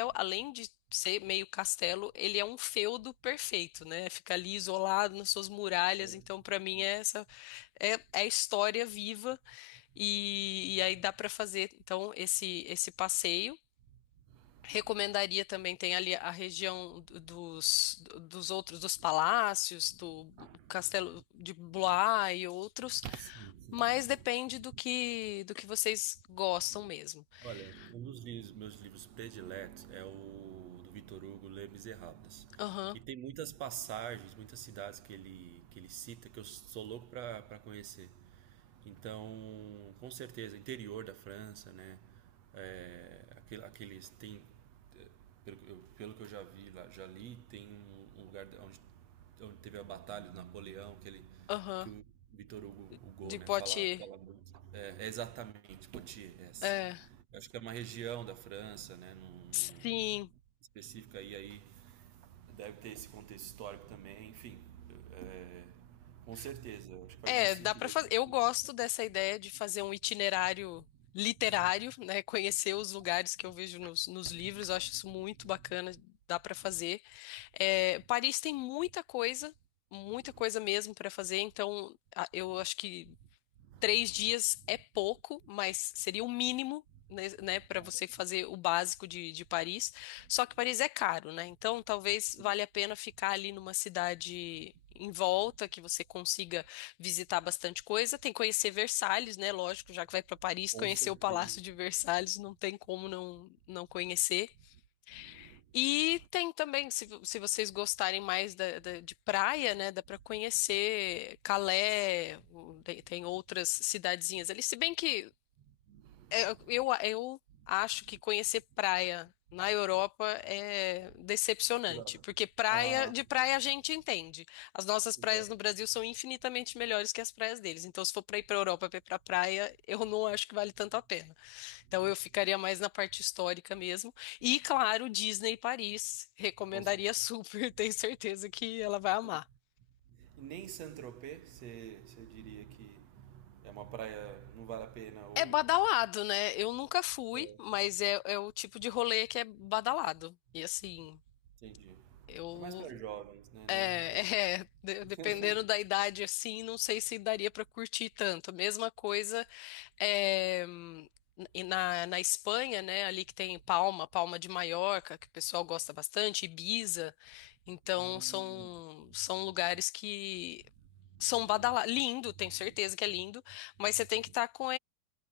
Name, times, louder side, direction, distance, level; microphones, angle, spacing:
voice 1, 0.0-13.6 14.6-23.1 23.7-27.5 32.6-33.0 51.5-51.9 53.2-54.0 56.6-57.1 59.5-60.3 67.3-70.9 71.1-76.0 76.3-79.5 79.9-83.2 83.8-86.8 87.1-104.5 105.1-115.3 116.3-117.4 117.7-122.0 122.4-139.4 145.4-151.2 152.3-152.8 153.7-161.1 161.4-170.6 171.2-174.8, left 21 dB, 80° left, 2.2 m, -33 dB
voice 2, 14.3-15.1 17.2-17.7 19.0-19.1 20.4-21.2 21.7-22.0 22.8-24.3 24.7-24.8 25.2-25.3 26.7-26.9 27.4-60.3 60.8-68.4 69.3-69.4 71.4-71.7 72.5-72.6 73.0-73.5 73.8-73.9 74.3-75.7 76.6-76.8 80.1-80.4 82.5-82.6 83.6-83.9 84.2-84.3 87.5-87.9 90.2-90.3 92.4-92.6 100.7-101.6 102.0-102.1 104.1-104.2 105.1-105.7 112.9-113.0 114.4-114.5 115.7-116.8 117.6-117.7 119.6-119.7 121.9-122.2 122.7-123.1 125.2-125.5 132.0-132.1 136.7-137.0 140.1-145.7 147.3-147.7 151.6-154.3 155.0-155.7 167.7-168.8 169.7-169.8 170.6-170.7 171.1-171.7 172.4-172.8 173.1-173.2, right 10 dB, 55° right, 2.0 m, -47 dB
omnidirectional pair, 4.7 m